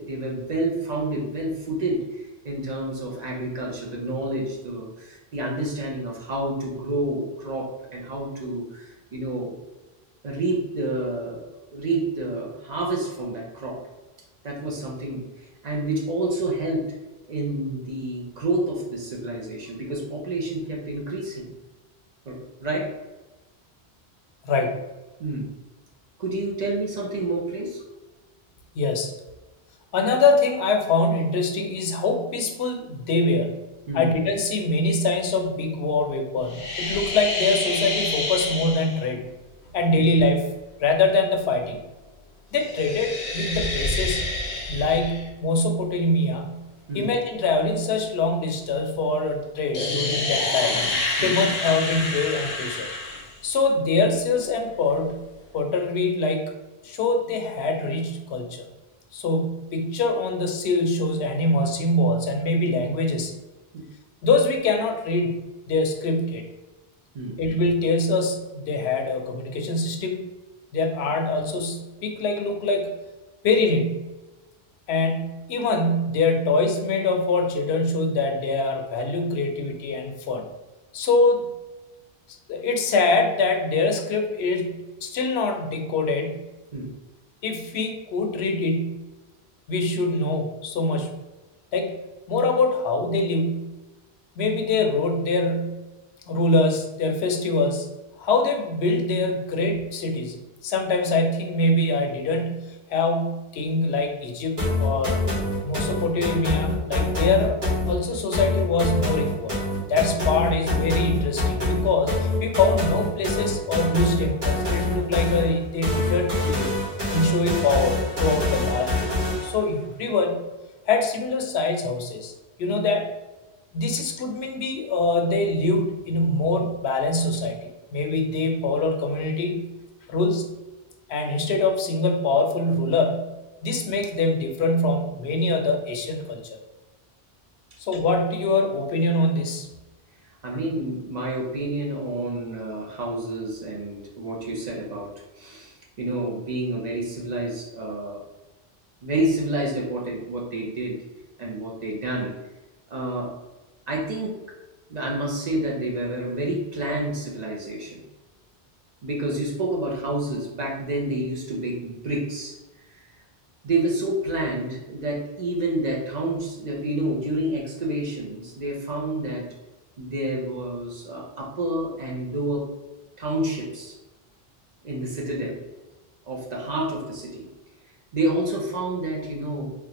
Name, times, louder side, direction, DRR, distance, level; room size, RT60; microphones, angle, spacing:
voice 1, 0.0-9.5 10.2-11.4 11.7-13.8 14.4-16.8 17.3-21.5 22.3-22.9 25.2-25.5 26.2-27.8 33.9-34.1 46.9-47.1 51.2-51.4 63.7-63.8 67.1-67.4 86.7-86.9 140.4-145.1 145.4-148.2 149.0-151.0 151.4-152.3 152.9-153.3 153.9-154.3 154.9-158.0 159.0-162.6 163.6-169.5 170.0-172.6 173.2-174.0 174.8-175.6 176.3-177.5 178.1-179.7, right 1 dB, 45° right, -2 dB, 0.7 m, -28 dB
voice 2, 24.4-24.8 28.8-29.1 29.9-39.2 39.7-41.8 42.5-44.3 44.7-46.7 46.9-52.9 53.4-55.2 55.5-56.5 56.8-58.7 59.1-63.3 64.2-66.5 67.4-70.3 70.7-72.9 73.4-74.1 74.9-80.5 80.9-81.5 82.5-86.5 87.4-89.0 89.7-91.2 91.7-92.0 92.3-93.8 94.4-95.9 96.3-100.4 100.6-105.2 105.6-109.6 109.9-116.7 117.1-119.1 119.4-120.4 120.9-122.3 122.6-123.1 123.7-129.7 130.1-130.5 131.1-133.3 133.6-136.6 137.8-139.7, left 2 dB, 80° left, 4 dB, 0.8 m, -24 dB
sound 1, 36.4-39.0 42.6-45.3 49.7-53.3, left 2 dB, 50° left, 0.6 m, -28 dB
sound 2, 104.6-119.6, left 2 dB, 75° right, 1.8 m, -26 dB
3.5 x 2.4 x 2.8 m, 1.1 s
omnidirectional pair, 1.1 m